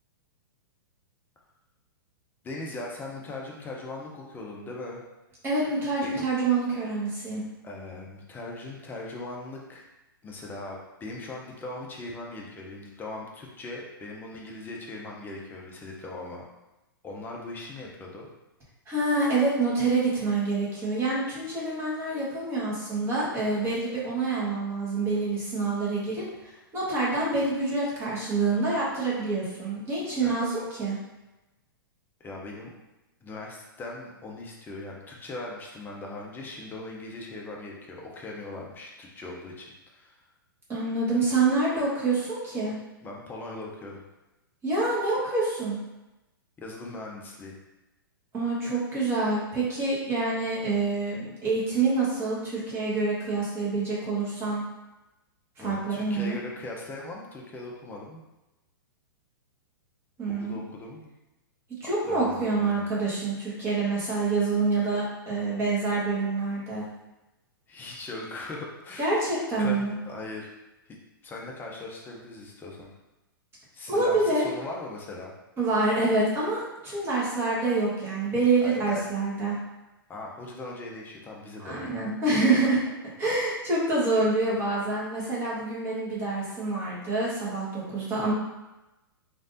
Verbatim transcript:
Deniz ya sen mütercim tercümanlık okuyordun değil mi? Evet, müter tercümanlık öğrencisiyim. Ee, mütercim tercümanlık mesela benim şu an diplomamı çevirmem gerekiyor. Benim diplomam Türkçe, benim bunu İngilizceye çevirmem gerekiyor lise diplomamı. Onlar bu işi mi yapıyordu? Ha evet, notere gitmen gerekiyor. Yani tüm çevirmenler yapamıyor aslında. Ee, belli bir onay alman lazım, belirli sınavlara girip. Noterden belli bir ücret karşılığında yaptırabiliyorsun. Ne için Evet. lazım ki? Ya benim üniversiteden onu istiyor. Yani Türkçe vermiştim ben daha önce. Şimdi onu İngilizce çevirmem gerekiyor. Okuyamıyorlarmış Türkçe olduğu için. Anladım. Sen nerede okuyorsun ki? Ben Polonya'da okuyorum. Ya ne okuyorsun? Yazılım mühendisliği. Aa, çok güzel. Peki yani e, eğitimi nasıl Türkiye'ye göre kıyaslayabilecek olursam Yani farkları Türkiye'ye ne? göre kıyaslayamam. Türkiye'de okumadım. Okulda Hmm. okudum. Çok mu okuyan Ee, arkadaşın Türkiye'de mesela yazılım ya da e, benzer bölümlerde? hiç yok. Gerçekten mi? Ka- Hayır. Hi- Seninle karşılaştırabiliriz istiyorsan. Sizin hafta Olabilir. sonu var mı mesela? Var evet, ama tüm derslerde yok yani. Belirli Ha, de, derslerde. ha, hocadan hocaya değişiyor. Tam bizim de öyle. Aynen. Çok da zorluyor bazen. Mesela bugün benim bir dersim vardı sabah dokuzda, ama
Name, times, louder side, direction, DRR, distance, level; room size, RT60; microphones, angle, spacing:
voice 1, 2.4-5.0 6.0-6.3 7.6-9.8 10.2-16.4 17.0-18.3 30.2-30.3 32.2-32.7 33.2-40.2 43.0-44.0 46.6-47.5 55.6-58.2 60.3-61.1 62.1-62.8 67.7-70.5 70.9-71.0 71.2-72.9 73.7-75.3 78.6-79.0 80.1-81.9, left 2 dB, 15° left, -1 dB, 0.6 m, -39 dB
voice 2, 5.4-7.4 18.9-26.2 26.7-31.0 40.7-42.7 44.6-45.8 48.3-54.6 55.6-56.4 60.2-60.6 61.8-66.8 69.0-69.9 73.9-74.5 75.6-79.6 81.6-82.8 83.2-88.3, right 3 dB, 20° right, -7 dB, 1.3 m, -26 dB
3.2 x 2.6 x 2.6 m, 1.0 s
hypercardioid pair, 120°, 12 cm